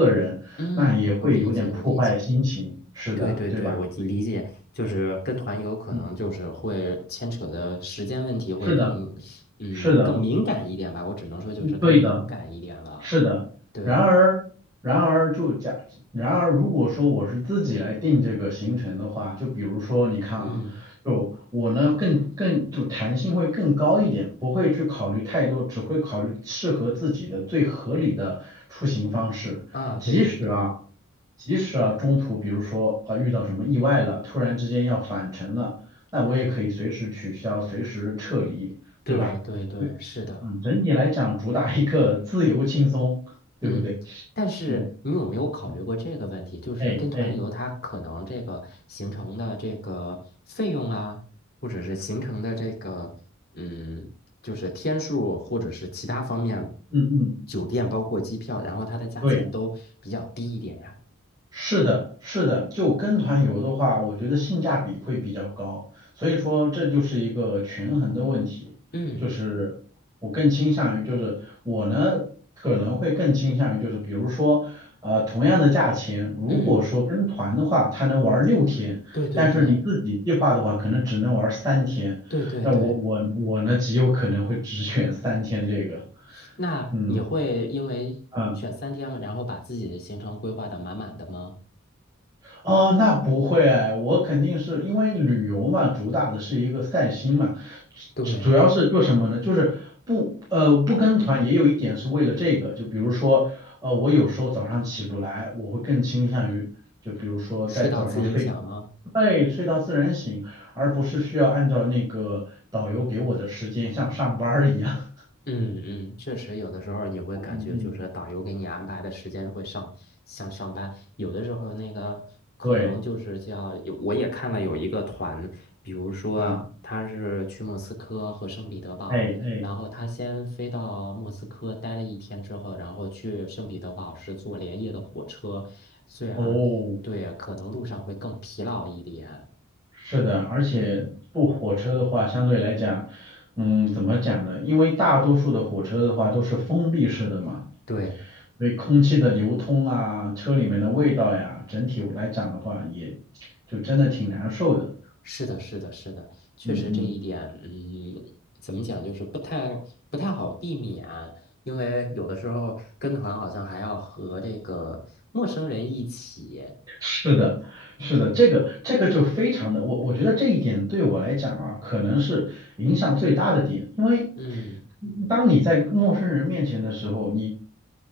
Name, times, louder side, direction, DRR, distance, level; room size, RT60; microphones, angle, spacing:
voice 1, 0.0-3.7 5.9-6.1 8.7-8.9 9.7-10.1 11.6-12.2 13.0-13.4 13.8-14.4 14.8-15.8 16.1-21.2 21.5-29.6 30.0-30.8 31.5-35.7 36.1-38.7 39.1-39.3 39.8-39.9 40.4-43.2 43.6-44.2 44.7-44.8 46.8-47.3 56.9-57.4 59.2-59.4 61.5-68.7 69.2-69.7 70.2-72.2 72.6-82.2 82.6-86.5 86.9-87.1 88.3-88.6 92.4-98.0 98.4-106.7 107.0-108.5 109.1-112.4 112.7-115.1 117.5-117.9 122.6-122.9 126.4-126.6 129.1-129.7 136.4-137.0 139.9-141.1 141.3-147.6 148.6-153.1 153.7-154.9 156.6-157.0 166.9-174.6 175.0-177.5, left 2 dB, 15° right, -8 dB, 5.5 m, -23 dB
voice 2, 0.6-2.0 3.2-13.1 13.7-14.0 20.4-20.8 29.7-30.6 36.3-36.6 39.1-40.4 43.6-43.9 44.4-50.2 50.5-51.2 51.6-53.1 53.5-54.1 54.4-56.7 57.5-59.7 60.0-60.9 68.9-69.2 76.5-76.8 79.1-79.7 82.3-82.9 86.3-88.2 88.6-91.5 98.2-98.5 107.7-108.9 115.5-119.9 120.3-122.2 122.6-129.2 129.6-136.6 137.0-139.4 140.7-141.1 147.9-148.2 155.2-156.3 156.6-158.3 158.6-159.8 160.1-165.0 165.3-166.7 174.4-174.8, left 1 dB, 45° left, 3 dB, 3.0 m, -31 dB
12.0 x 8.5 x 3.5 m, 0.39 s
head